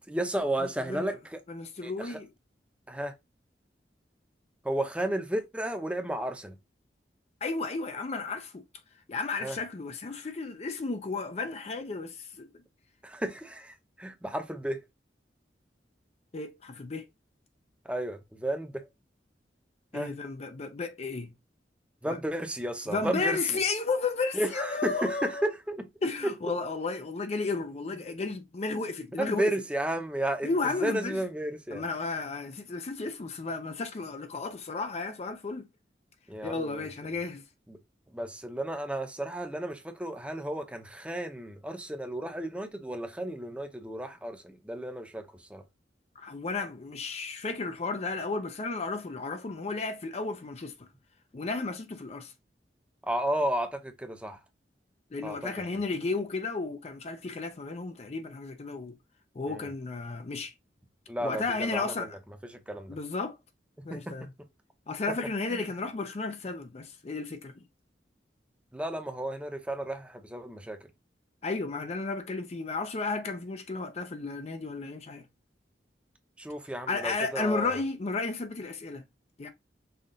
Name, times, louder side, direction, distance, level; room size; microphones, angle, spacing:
voice 1, 0.1-1.4 1.8-2.2 2.9-3.1 4.6-6.6 9.4-9.6 13.0-14.8 17.8-18.8 19.9-20.1 22.0-23.6 24.3-25.9 29.2-30.5 30.8-31.8 36.3-36.9 37.7-37.8 38.1-45.6 53.0-54.4 55.2-55.5 59.5-59.7 61.1-62.1 62.5-63.0 63.9-64.3 65.5-65.6 68.7-70.9 76.4-77.8, right 1 dB, 5° right, 0.7 m, -33 dB
voice 2, 1.5-2.3 7.4-8.6 9.1-12.5 16.3-17.1 19.9-21.3 22.1-22.2 22.9-25.5 26.0-29.5 30.4-31.2 31.7-35.7 36.4-37.4 46.2-50.9 51.3-52.3 55.1-59.0 59.4-60.5 61.2-62.2 62.9-63.4 63.8-64.3 64.9-67.6 71.4-75.2 76.9-79.0 79.4-79.5, left 3 dB, 35° left, 0.5 m, -33 dB
5.6 x 2.5 x 3.8 m
head